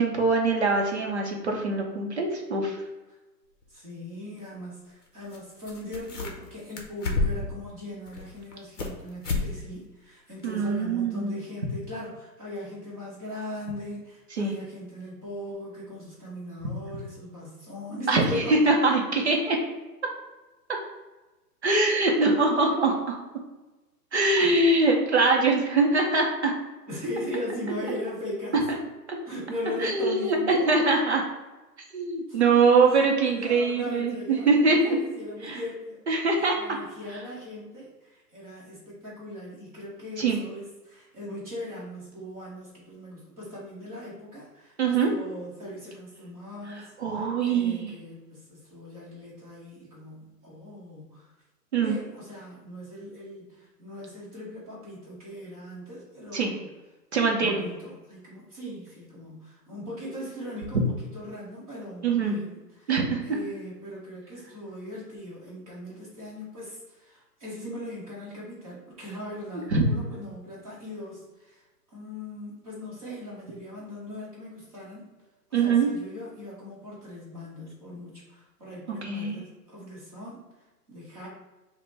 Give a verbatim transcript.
tiempo anhelabas y demás y por fin lo cumples, uf. Sí, además, además fue muy divertido porque el público era como lleno de la generación con la que crecí. Entonces había un montón de Mm, gente, claro, había gente más grande, había sí. gente del pogo que con sus caminadores, sus bastones, todo. Ay, ¿qué? No. Rayos. Sí, sí, así no era fecas. No era reconocible. No, pero qué No, no, en increíble. serio, en serio, sí era muy divertido. Y la energía de la gente era espectacular y creo que eso Sí. es, es muy chévere. Además tuvo bandas que pues me gustan, pues también de la época. Ujú. Estuvo thirty Seconds to Mars, Uy. eh, que pues estuvo Jared Leto ahí y como, oh, bien, Mm, o sea, no es el, el, no es el triple papito que era antes, pero, sí. Se pero mantiene. bonito. Hay como, sí, sí, como un poquito histriónico, un poquito random, pero Ujú. bien. Eh, pero creo que estuvo divertido. En cambio, el de este año, pues, ese sí me lo vi en Canal Capital, porque la verdad, uno, pues no hubo plata, y dos, mm, pues no sé, la mayoría de bandas no era que me gustaran. O sea, si Ujú. yo iba, iba como por tres bandas, por mucho. Por ahí, por Ok. el Method of the Sun, The Hack,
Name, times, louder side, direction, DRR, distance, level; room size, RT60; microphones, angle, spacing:
voice 1, 0.0-2.8 10.4-11.4 14.3-14.5 18.1-19.6 21.6-23.1 24.1-26.5 28.5-28.8 29.8-31.2 31.9-35.0 35.4-35.6 36.1-36.8 40.2-40.4 44.8-45.1 47.0-47.9 51.7-52.0 56.3-56.6 57.1-57.6 62.0-62.4 62.9-63.4 69.7-69.8 75.5-75.9 79.0-79.4, right 3 dB, 45° right, 1 dB, 0.6 m, -23 dB
Ripping Cardboard, 3.6-3.7 5.3-5.4 5.6-6.5 6.8-7.6 8.1-9.0 9.2-9.5 9.8-9.9 10.4-10.5, left 3 dB, 50° left, 0.7 m, -29 dB
voice 2, 3.7-18.5 22.7-22.8 24.4-24.5 26.9-28.7 29.3-30.9 32.3-32.4 32.8-33.1 33.3-36.0 36.4-51.3 51.7-56.6 57.1-62.9 63.2-71.6 71.9-75.0 75.5-80.5 80.9-81.3, left 1 dB, 20° right, -7 dB, 1.0 m, -39 dB
5.2 x 2.2 x 3.2 m, 1.1 s
hypercardioid pair, 175°, 49 cm